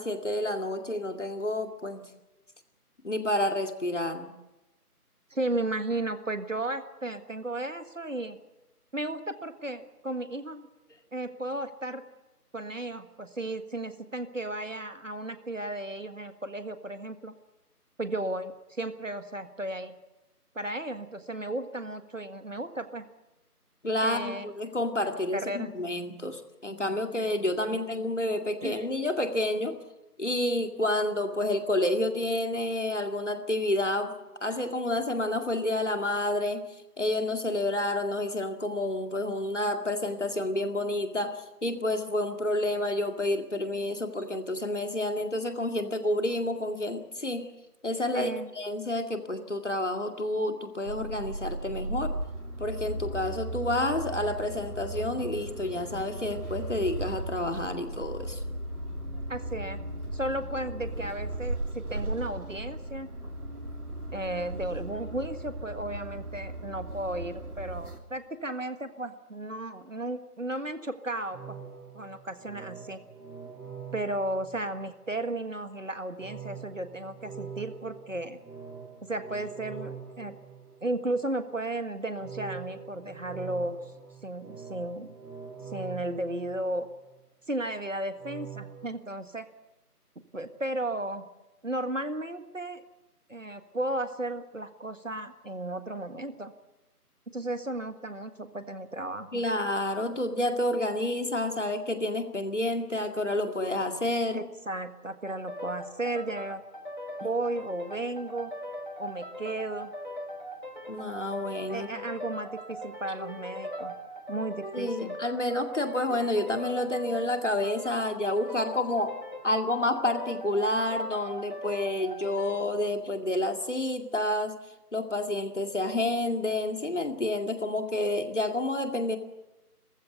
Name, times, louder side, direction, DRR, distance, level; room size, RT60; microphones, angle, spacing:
voice 1, 0.0-2.0 3.0-4.3 23.8-29.8 30.2-36.6 37.0-47.5 47.8-48.3 48.6-52.1 52.6-58.4 99.3-104.4 110.9-111.9 114.7-119.1 119.4-124.6 124.9-129.2, left 1 dB, 50° left, 6 dB, 2.3 m, -29 dB
voice 2, 5.3-8.4 8.9-10.7 11.1-12.0 12.5-17.3 18.0-19.9 20.5-23.0 24.0-24.5 25.1-25.7 28.6-28.9 48.1-48.5 59.3-59.8 60.1-61.6 61.9-63.1 64.1-71.6 71.9-73.0 73.9-78.4 79.1-80.3 80.8-83.8 84.2-85.1 85.7-86.9 87.5-89.5 90.3-91.3 91.6-92.8 93.3-96.5 97.3-99.4 104.3-106.6 107.2-108.5 109.0-109.9 111.7-113.9 114.3-115.2, right 1 dB, 55° right, 9 dB, 1.7 m, -34 dB
sound 1, 50.8-68.0, right 1 dB, 70° right, 3.4 m, -36 dB
sound 2, 71.3-75.2 76.1-81.2 82.1-87.2 88.1-88.9, right 6 dB, ahead, 6.4 m, -44 dB
sound 3, 105.3-122.7, equal, 30° left, 1.5 m, -40 dB
27.5 x 15.0 x 8.1 m, 1.0 s
figure-of-eight pair, 170°, 47 cm